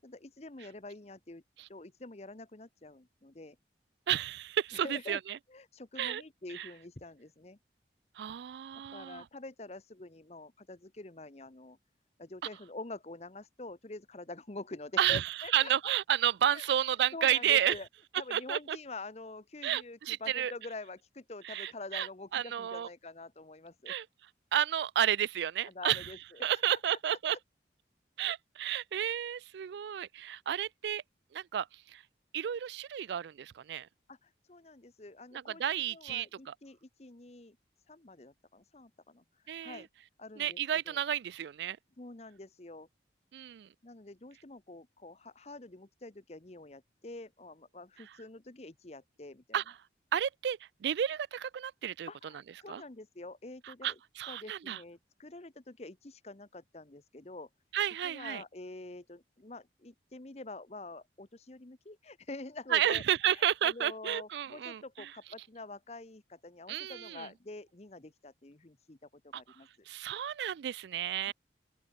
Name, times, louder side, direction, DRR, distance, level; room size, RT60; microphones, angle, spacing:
voice 1, 0.0-1.4 1.7-3.6 4.7-5.2 5.5-7.6 8.9-11.8 12.2-15.9 16.5-16.7 17.1-17.9 18.2-24.0 25.7-27.2 34.1-35.6 35.9-37.6 37.9-39.9 40.2-40.6 40.9-41.0 42.0-42.9 43.8-49.6 52.1-54.0 54.3-57.5 58.0-69.7 71.3-71.4, left 2 dB, 35° left, 0.9 m, -46 dB
voice 2, 4.1-5.4 6.0-6.2 6.5-6.7 8.2-9.2 15.0-17.7 18.3-18.8 19.6-20.5 21.4-22.1 22.3-22.9 23.9-24.1 24.5-26.1 26.4-27.4 28.2-31.0 31.3-31.7 31.9-32.0 32.3-33.9 35.5-36.5 39.5-39.8 40.4-41.8 43.3-43.7 49.5-49.6 50.1-52.1 52.7-52.8 53.8-54.8 57.7-58.4 62.7-65.1 66.7-67.3 69.3-69.4 69.9-71.3, right 10 dB, 75° right, 0.3 m, -31 dB
open air
head